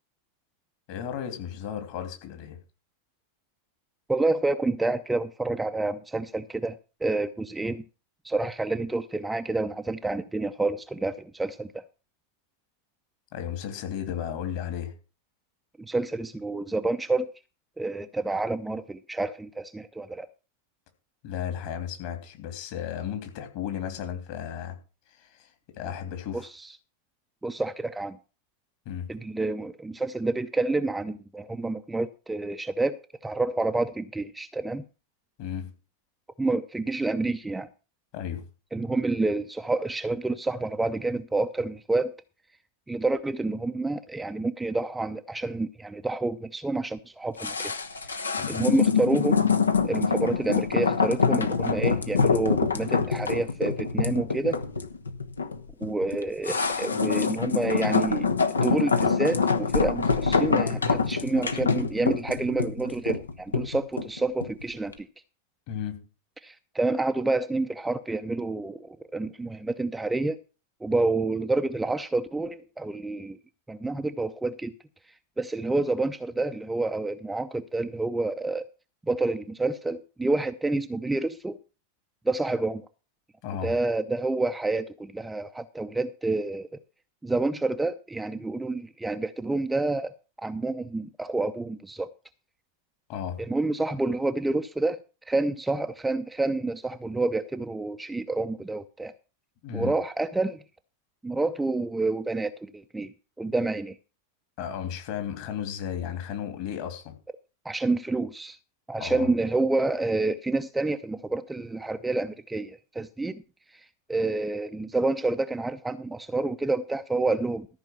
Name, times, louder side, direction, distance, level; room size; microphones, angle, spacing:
voice 1, 0.9-2.6 13.3-14.9 21.2-24.8 25.1-26.5 28.8-29.1 35.4-35.7 38.1-38.4 48.3-48.6 65.7-66.1 83.4-83.7 93.1-93.4 99.6-99.9 104.6-107.2 109.0-109.3, left 9 dB, 45° left, 3.0 m, -34 dB
voice 2, 4.1-7.8 8.2-11.8 15.8-17.3 17.8-20.3 26.5-26.7 27.4-28.2 29.1-34.8 36.4-37.7 38.7-42.1 42.9-47.7 48.1-49.4 49.8-54.6 55.8-58.3 58.6-65.1 66.4-70.4 70.8-73.4 73.7-74.7 75.4-78.7 79.0-81.6 82.3-82.9 83.6-86.7 87.2-90.1 90.4-92.1 93.4-95.0 95.3-99.1 99.7-100.6 101.2-104.0 107.6-108.6 108.9-113.4 114.1-117.7, right 2 dB, 5° right, 0.6 m, -28 dB
sound 1, 47.4-64.6 64.9-65.0, left 5 dB, 75° left, 1.2 m, -25 dB
14.0 x 5.4 x 7.1 m
figure-of-eight pair, 90°, 0 cm